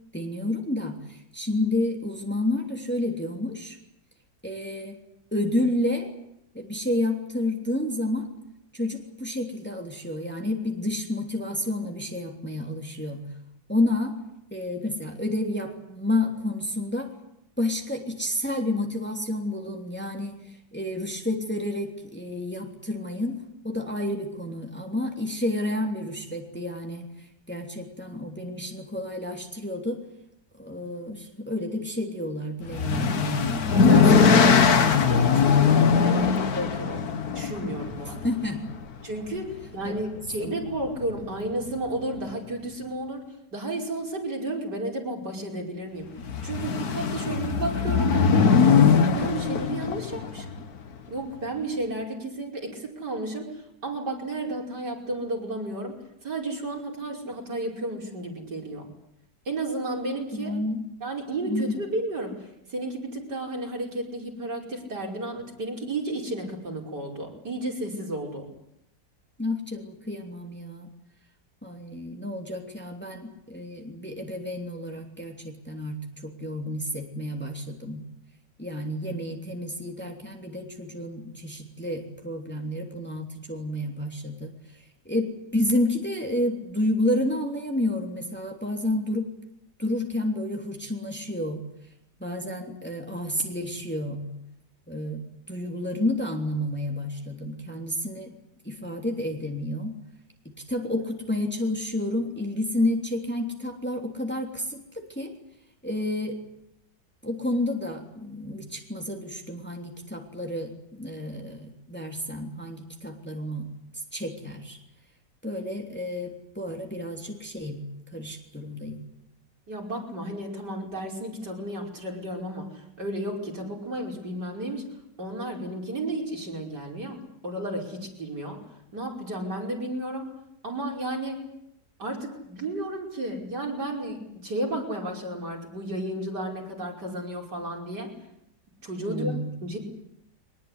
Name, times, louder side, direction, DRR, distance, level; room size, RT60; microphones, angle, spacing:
voice 1, 0.1-3.8 4.4-5.0 5.3-6.1 6.5-8.3 8.7-13.2 13.7-14.2 14.5-17.1 17.6-20.4 20.7-30.0 30.6-34.0 38.1-38.7 39.8-39.9 40.4-40.6 60.3-60.9 61.5-61.8 69.4-70.9 71.6-78.0 78.6-84.5 85.0-89.3 89.8-91.6 92.2-94.3 94.9-95.2 95.5-98.3 98.6-100.0 100.4-105.3 105.8-106.4 107.2-113.7 114.1-114.8 115.4-117.9 118.1-119.0 139.0-139.5, left 1 dB, 5° left, 2 dB, 3.1 m, -30 dB
sound 1, 32.7-38.8 39.9-40.3 40.6-40.7 41.0-41.1 46.2-50.6, left 5 dB, 60° left, 1.8 m, -21 dB
voice 2, 33.7-34.6 34.9-36.3 36.5-37.0 37.3-38.2 39.0-46.1 46.4-48.6 48.9-50.5 51.1-58.9 59.5-60.5 61.0-62.3 62.7-68.5 119.7-124.8 125.2-128.6 128.9-130.3 130.6-131.4 132.0-138.1 138.8-139.3 139.6-139.8, right 1 dB, 70° right, 0 dB, 5.9 m, -32 dB
23.0 x 20.5 x 9.8 m, 0.80 s
omnidirectional pair, 1.9 m